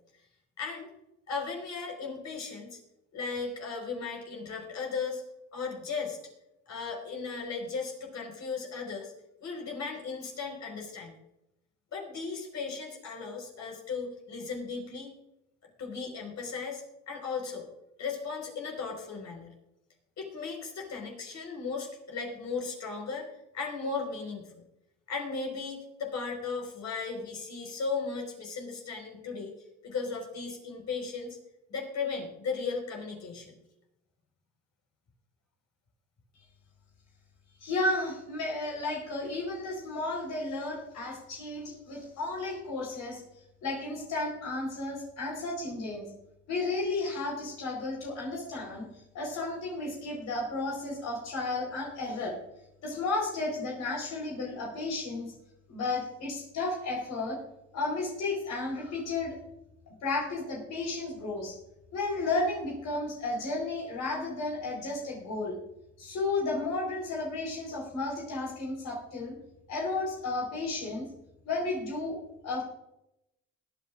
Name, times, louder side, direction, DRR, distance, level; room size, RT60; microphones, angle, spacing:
voice 1, 0.6-0.9 1.3-2.8 3.1-5.2 5.5-6.2 6.7-9.1 9.4-11.1 11.9-15.1 15.8-17.7 18.0-19.5 20.2-24.5 25.1-29.5 29.8-31.4 31.7-33.5, left 4 dB, 65° left, 1 dB, 4.9 m, -36 dB
voice 2, 37.6-43.2 43.6-46.0 46.5-48.9 49.1-52.3 52.8-55.3 55.7-57.4 57.7-59.3 60.0-61.5 61.9-65.6 66.0-69.3 69.7-71.1 71.4-72.2 72.4-72.6, left 2 dB, 80° left, -2 dB, 4.5 m, -33 dB
21.5 x 9.7 x 2.6 m, 0.86 s
cardioid pair, 90°, 30 cm